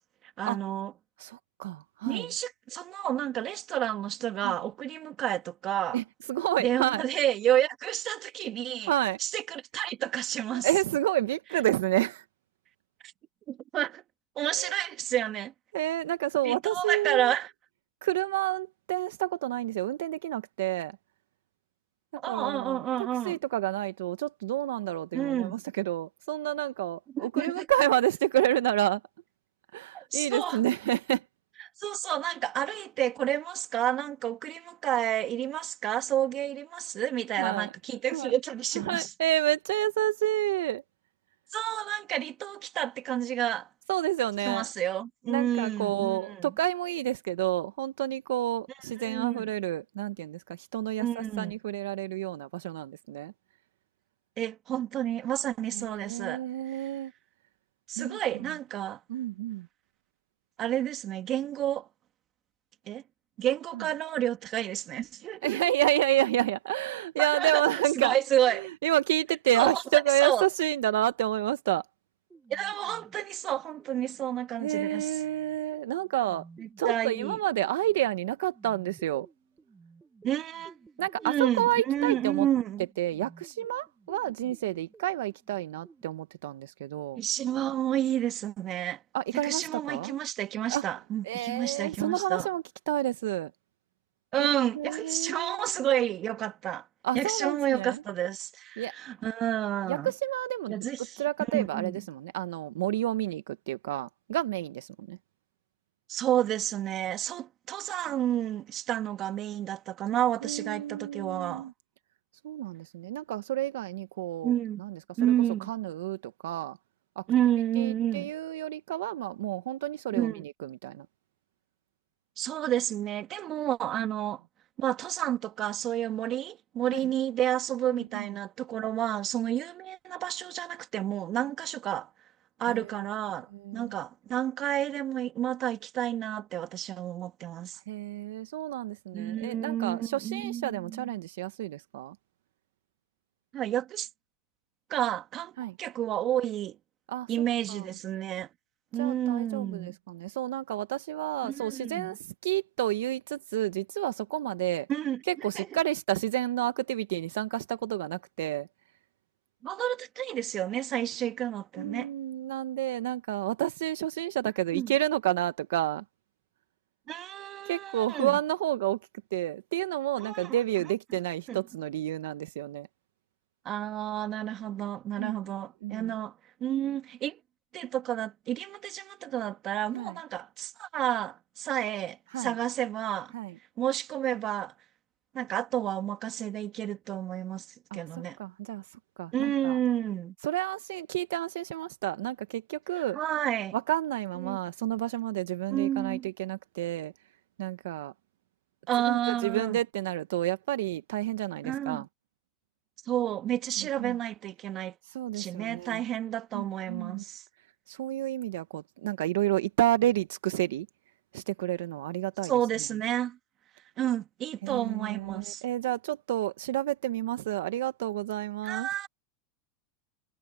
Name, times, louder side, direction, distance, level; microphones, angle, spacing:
voice 1, 0.4-0.9 2.1-6.0 6.6-8.9 9.2-10.7 13.5-14.0 14.4-15.5 16.4-17.5 22.2-23.4 25.1-25.6 27.1-27.7 29.9-30.6 31.8-39.1 41.5-43.7 44.4-46.5 49.0-49.5 51.0-51.5 54.4-56.4 56.7-56.9 57.9-59.0 60.6-61.9 62.9-63.0 63.4-65.6 67.2-67.6 67.9-68.7 69.5-70.4 72.5-75.1 76.6-77.4 80.2-80.8 81.2-82.9 87.2-89.0 89.4-92.5 94.3-96.8 97.1-100.1 100.7-101.2 101.5-102.0 106.1-111.7 114.4-114.8 115.2-115.7 117.3-118.3 120.1-120.5 122.4-124.4 124.8-132.1 132.6-137.8 139.1-141.1 143.5-144.1 144.9-145.5 145.8-146.8 147.3-148.5 148.9-149.9 151.4-152.2 154.9-155.8 159.6-162.1 164.7-164.9 167.1-168.4 170.2-170.6 171.5-171.6 173.6-176.3 176.6-177.4 177.7-183.3 183.8-184.7 185.3-187.7 187.9-188.4 189.3-190.3 193.1-193.7 194.4-194.6 195.7-196.3 198.9-199.8 201.6-202.0 203.1-204.9 205.3-207.4 212.4-213.4 214.0-215.6 218.6-219.1, right 12 dB, 40° right, 2.4 m, -30 dB
voice 2, 1.2-2.3 4.4-4.5 5.9-7.0 8.9-9.2 10.5-12.2 14.6-14.7 15.7-17.3 18.0-20.9 22.3-22.8 23.2-29.0 29.7-31.2 37.4-37.7 38.1-38.3 38.7-40.8 43.9-44.7 45.3-53.3 55.7-57.1 58.0-58.2 59.1-59.7 63.7-63.8 65.4-68.2 68.5-71.8 74.6-76.4 76.8-79.3 81.0-82.5 83.0-87.2 89.1-90.1 90.7-90.8 91.2-93.5 94.4-94.5 94.7-95.7 97.0-98.0 98.8-98.9 99.9-100.8 101.2-105.2 110.4-111.7 112.4-114.5 114.8-115.3 115.7-116.8 117.2-117.3 117.8-121.1 127.9-128.3 132.7-133.0 133.6-133.9 137.9-142.2 145.6-145.7 147.1-147.3 147.7-147.9 149.0-154.9 155.3-158.7 161.8-166.0 167.7-169.0 169.3-172.9 175.2-175.4 175.8-176.1 179.9-180.1 182.3-182.5 183.3-183.5 187.9-188.0 188.4-188.8 189.2-189.8 190.4-193.2 193.7-197.1 197.6-198.1 199.1-202.1 203.8-204.2 205.1-206.0 206.5-207.2 207.9-210.9 211.3-212.5 214.6-218.9, right 14 dB, 80° right, 0.9 m, -30 dB
sound 1, 72.3-86.0, right 4 dB, 15° right, 7.0 m, -56 dB
hypercardioid pair, 115°, 0 cm